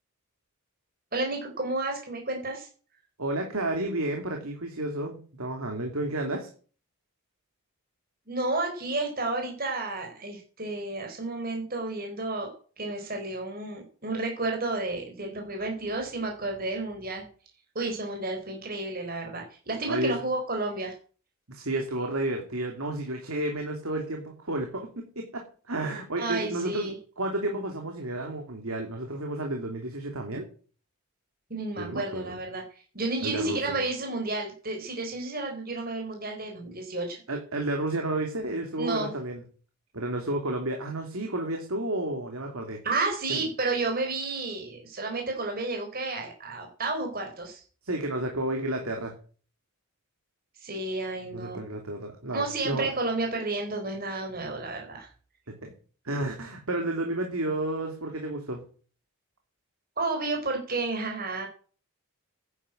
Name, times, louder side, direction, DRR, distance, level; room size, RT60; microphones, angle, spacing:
voice 1, 1.1-2.7 8.3-12.5 12.8-17.3 17.7-20.9 26.2-27.0 31.5-32.6 32.9-37.2 38.8-39.1 42.8-47.6 50.6-51.6 52.3-55.1 60.0-61.5, right 2 dB, 40° right, 2 dB, 4.1 m, -31 dB
voice 2, 3.2-6.5 19.9-20.2 21.5-30.4 31.8-32.4 33.2-33.8 37.3-39.4 39.9-42.8 43.3-43.4 47.8-49.1 51.3-52.9 55.6-55.7 56.0-58.6, right 1 dB, 75° right, 2 dB, 2.7 m, -31 dB
10.0 x 10.0 x 9.1 m, 0.41 s
head